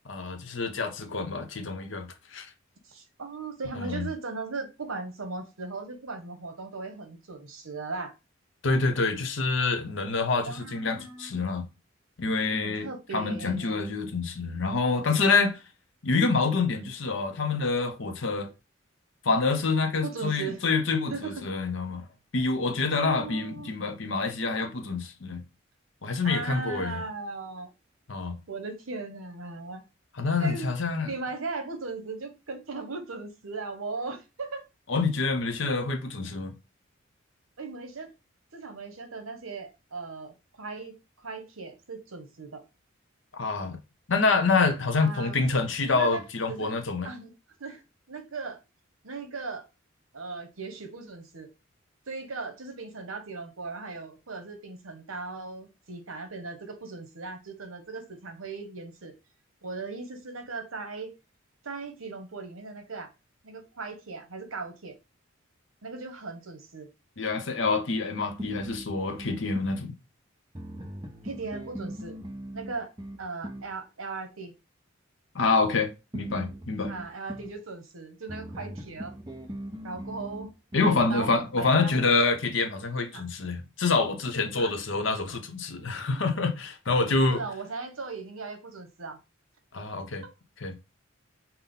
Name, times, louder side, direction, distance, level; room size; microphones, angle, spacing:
voice 1, 0.0-2.5 3.7-4.1 8.6-11.7 12.2-12.9 13.1-15.6 16.0-18.5 19.2-22.0 22.3-25.4 26.0-27.0 28.1-28.4 30.2-31.1 34.9-36.5 43.3-43.8 44.1-47.1 67.2-69.9 75.3-76.9 80.7-87.4 89.7-90.2 90.6-90.8, left 3 dB, 65° left, 0.8 m, -27 dB
voice 2, 2.8-8.1 10.4-11.5 12.6-13.8 20.0-20.6 21.1-21.4 22.9-23.7 26.2-27.7 28.5-29.8 30.4-30.7 31.1-34.6 37.6-38.1 38.5-42.6 45.0-45.4 45.9-46.2 46.5-46.7 47.0-47.3 47.6-47.8 48.1-48.6 49.0-49.6 50.1-51.5 52.1-59.1 59.6-61.1 61.6-63.1 63.4-65.0 65.8-66.9 71.2-72.2 72.5-72.9 73.2-74.5 76.9-79.1 79.8-80.5 80.8-82.0 83.1-83.3 84.6-84.7 87.1-89.2, right 3 dB, 85° right, 1.0 m, -38 dB
sound 1, 68.4-69.8 70.5-73.7 76.1-77.6 78.3-81.5, right 1 dB, 20° right, 0.6 m, -40 dB
5.7 x 2.1 x 3.8 m
head